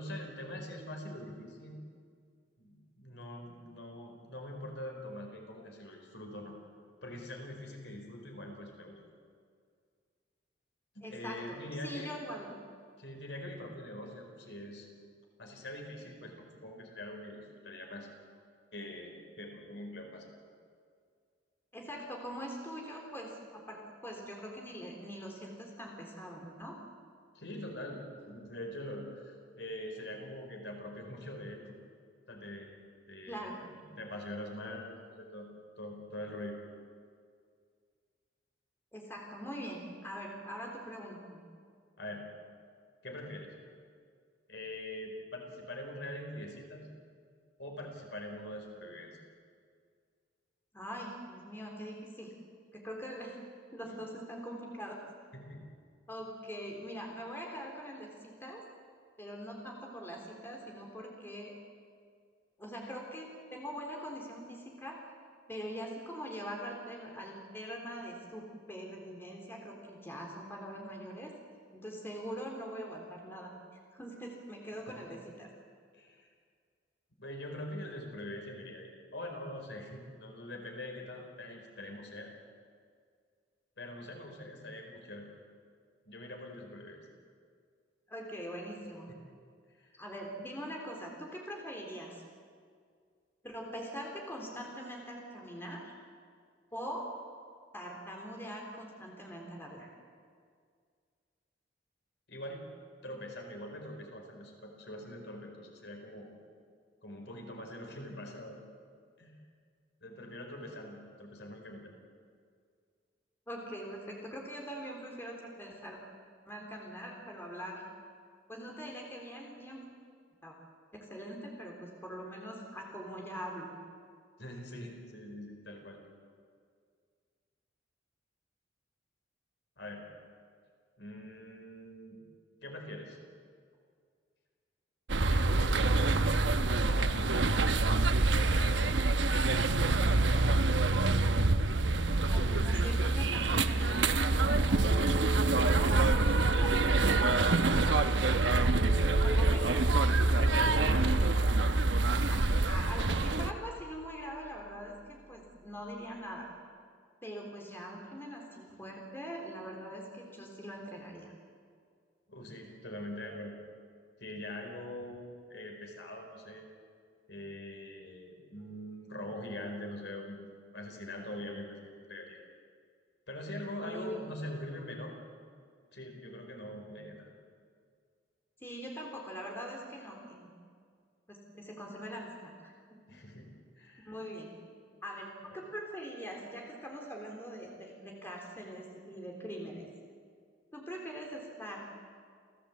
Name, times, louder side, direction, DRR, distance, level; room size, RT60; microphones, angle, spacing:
voice 1, 0.0-1.8 2.6-6.5 7.0-9.0 10.9-12.1 13.0-14.9 15.4-18.1 18.7-20.3 27.3-31.8 32.3-32.7 33.1-33.6 33.8-35.5 35.8-36.6 42.0-42.2 43.0-43.5 44.5-46.9 47.6-49.2 55.3-55.7 75.9-76.3 77.2-82.3 83.8-85.3 86.1-87.1 89.8-90.0 102.3-102.6 103.0-106.3 107.0-108.6 109.2-109.4 110.0-111.9 124.4-126.0 129.8-130.0 131.0-132.2 132.6-133.2 135.3-136.4 136.7-137.4 138.3-139.3 149.3-149.9 150.3-151.3 162.3-163.5 164.2-166.7 167.3-170.4 170.7-172.4 173.3-175.1 175.9-177.3 183.1-184.1, left 1 dB, 75° left, 2 dB, 4.5 m, -43 dB
voice 2, 11.0-12.6 21.7-26.8 33.3-33.6 38.9-41.4 50.7-52.3 52.7-53.4 53.7-55.1 56.1-58.6 59.2-61.6 62.6-65.0 65.5-71.3 71.7-73.5 73.9-75.5 88.1-89.1 90.0-92.2 93.4-95.9 96.7-97.2 97.7-99.9 113.5-116.0 116.5-117.9 118.5-119.9 120.4-120.5 120.9-123.7 142.2-144.8 145.5-148.9 149.2-149.9 151.0-151.1 152.3-156.5 157.2-161.3 173.8-174.2 178.6-180.5 181.3-183.0 184.0-184.5 185.0-189.9 190.7-191.8, equal, 15° left, 0 dB, 3.6 m, -43 dB
sound 1, 135.1-153.5, right 2 dB, 90° right, 0.9 m, -26 dB
sound 2, 144.7-155.1, right 1 dB, 70° right, 3.4 m, -42 dB
28.5 x 16.0 x 8.4 m, 2.1 s
head